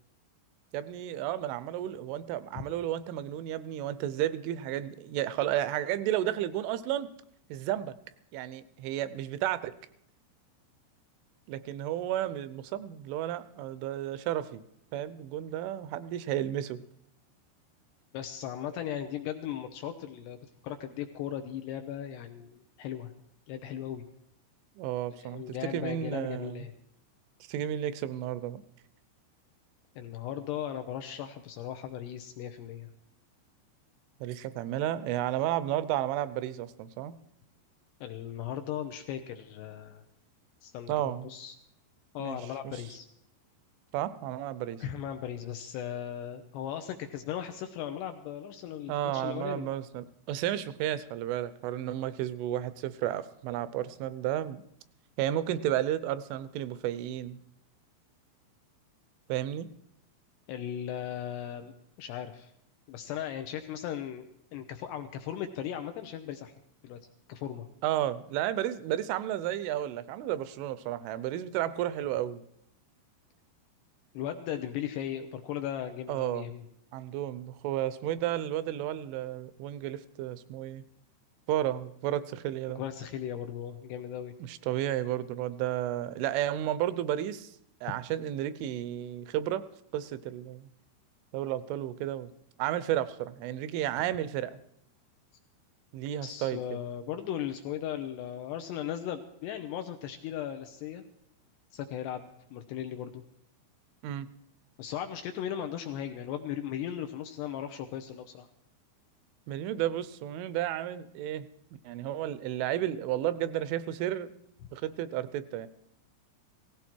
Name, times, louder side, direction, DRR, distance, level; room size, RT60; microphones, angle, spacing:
voice 1, 0.7-7.1 7.5-8.0 8.3-9.7 11.5-14.6 14.9-16.8 24.8-26.7 27.5-28.6 34.2-37.1 40.9-41.3 42.2-42.4 42.6-42.8 43.9-44.8 48.9-54.6 55.2-57.4 59.3-59.7 67.8-72.5 76.1-76.5 76.9-80.8 81.5-82.8 84.4-87.6 87.8-89.6 89.9-90.7 91.3-92.3 92.6-94.6 95.9-96.6 104.0-104.3 109.5-111.5 111.8-114.3 114.7-115.7, right 12 dB, 80° right, 15 dB, 3.2 m, -32 dB
voice 2, 18.1-20.4 20.6-23.1 23.5-24.1 25.1-26.7 30.0-32.9 38.0-40.0 40.6-41.5 42.1-43.1 44.8-49.7 60.5-62.5 62.9-64.3 64.5-66.5 66.8-67.0 67.3-67.7 74.1-76.7 82.8-84.3 96.2-101.0 101.7-103.2 104.8-108.5, left 10 dB, 80° left, 7 dB, 2.6 m, -37 dB
17.5 x 16.0 x 4.5 m, 0.75 s
omnidirectional pair, 5.6 m